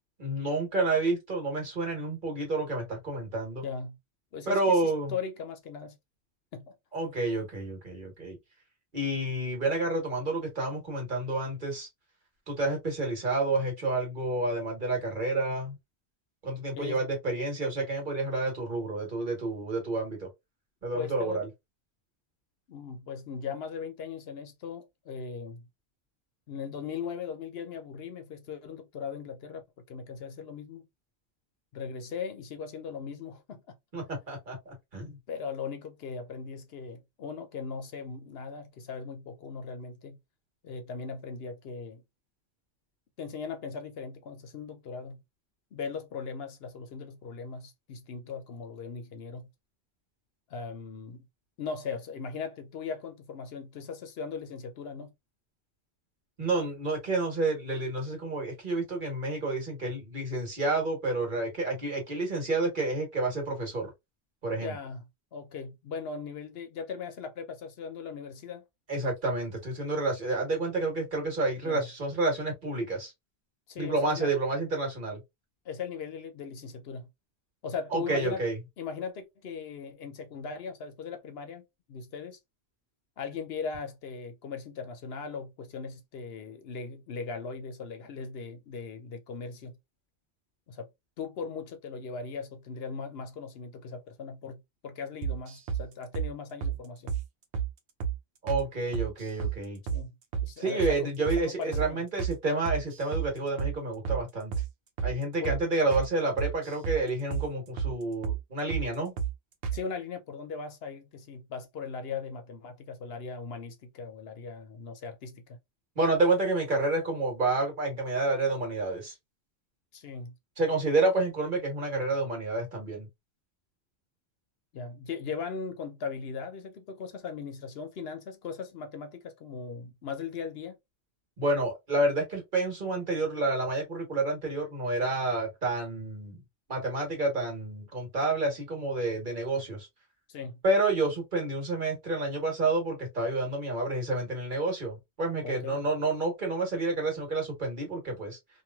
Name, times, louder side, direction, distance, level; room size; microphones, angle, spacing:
voice 1, 0.2-3.6 4.5-5.1 6.9-8.4 8.9-11.9 12.5-15.8 16.4-20.3 20.8-21.5 33.9-35.2 56.4-63.9 64.4-64.8 68.9-73.1 73.8-75.2 77.9-78.6 98.4-99.8 100.6-104.5 105.0-109.1 115.9-119.1 120.6-123.1 131.4-136.4 136.7-139.9 140.6-148.4, right 2 dB, 50° right, 1.5 m, -29 dB
voice 2, 3.6-4.0 4.3-6.0 6.5-6.7 16.7-17.0 20.9-21.4 22.7-25.7 26.5-29.6 29.9-30.9 31.7-33.7 35.3-40.2 40.6-42.0 43.2-45.2 45.7-49.5 50.5-51.3 51.6-55.1 64.6-65.1 65.3-68.6 71.6-71.8 73.7-74.3 75.6-77.1 77.6-78.4 78.8-81.6 81.9-82.4 83.2-89.8 90.7-90.9 91.2-97.1 99.9-100.1 100.4-101.1 101.4-102.0 105.4-105.5 109.7-115.6 119.9-120.3 124.7-130.8 140.3-140.6 145.4-145.8, left 5 dB, 70° left, 0.9 m, -39 dB
sound 1, 95.2-95.8 96.1-96.3 96.6-96.8 97.1-97.2 97.5-97.7 98.0-98.2 98.5-98.6 98.9-99.6 99.9-100.0 100.3-100.5 100.8-101.0 101.3-101.4 101.7-101.9 102.2-102.4 102.7-103.3 103.6-103.7 104.0-104.2 104.5-104.7 105.0-105.1 105.4-105.6 105.9-106.1 106.4-107.0 107.3-107.5 107.8-107.9 108.2-108.4 108.7-108.9 109.2-109.3 109.6-109.8, right 7 dB, 85° right, 0.9 m, -30 dB
3.0 x 2.6 x 2.3 m
omnidirectional pair, 1.1 m